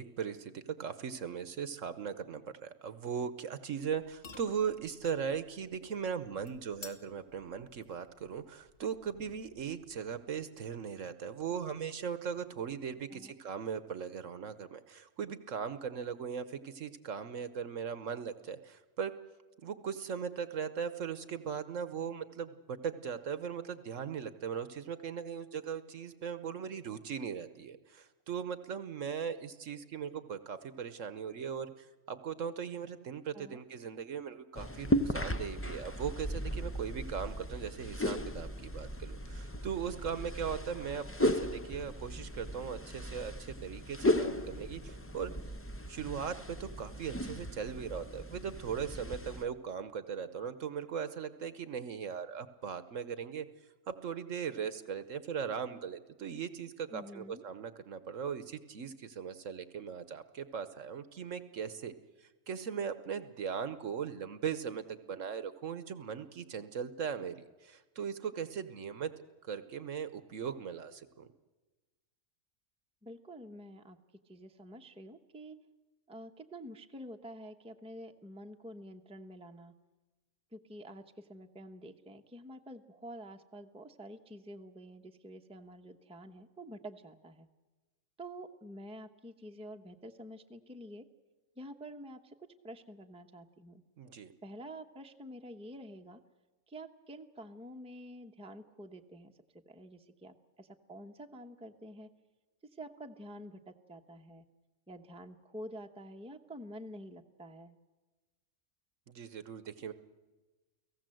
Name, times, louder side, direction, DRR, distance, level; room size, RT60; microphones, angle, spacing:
voice 1, 0.0-19.1 19.6-45.3 45.9-53.5 53.9-61.9 62.5-69.1 69.5-71.3 94.0-94.3 109.1-109.9, right 7 dB, 60° right, 13 dB, 1.2 m, -39 dB
sound 1, 3.8-10.2, left 3 dB, 35° left, 1.5 m, -56 dB
sound 2, 34.5-49.4, left 1 dB, 20° left, 0.4 m, -36 dB
voice 2, 56.9-57.4 73.0-74.0 74.3-75.6 76.1-79.7 80.5-87.5 88.2-91.1 91.6-93.8 94.4-96.2 96.7-102.1 102.6-104.4 104.9-107.8, equal, 5° right, 5 dB, 0.8 m, -48 dB
30.0 x 17.5 x 7.8 m, 1.2 s
omnidirectional pair, 1.6 m